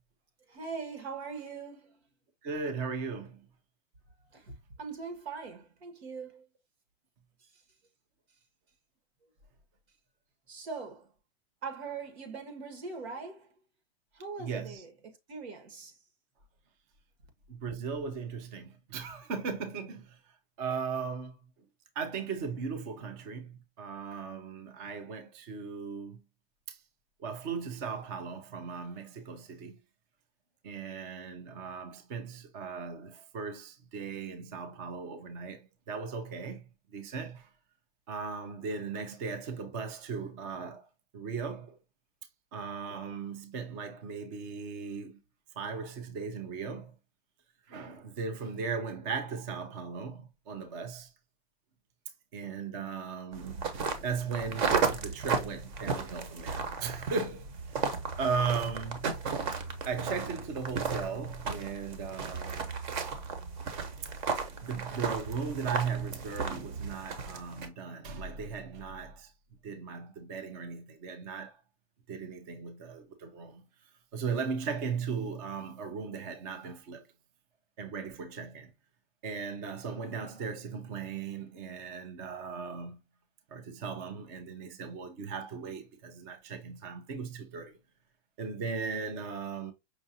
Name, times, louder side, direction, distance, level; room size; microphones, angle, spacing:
voice 1, 0.5-2.0 4.3-6.5 7.4-7.5 10.5-11.1 11.6-13.5 14.1-16.0, right 5 dB, 90° right, 1.6 m, -41 dB
voice 2, 2.4-3.5 14.4-14.8 17.5-20.2 20.6-21.4 22.0-26.2 26.7-26.8 27.2-29.8 30.6-37.5 38.1-40.9 41.1-41.8 42.5-45.2 45.6-47.0 47.7-51.1 52.3-57.9 58.2-59.2 59.9-62.7 64.6-69.3 69.6-71.6 72.1-73.7 74.1-77.1 77.8-78.7 79.2-83.0 83.5-87.8 88.4-89.7, right 5 dB, 20° right, 0.3 m, -37 dB
Footsteps in the desert, 53.3-67.7, right 5 dB, 50° right, 0.9 m, -34 dB
5.5 x 2.4 x 2.7 m
supercardioid pair, 165°, 32 cm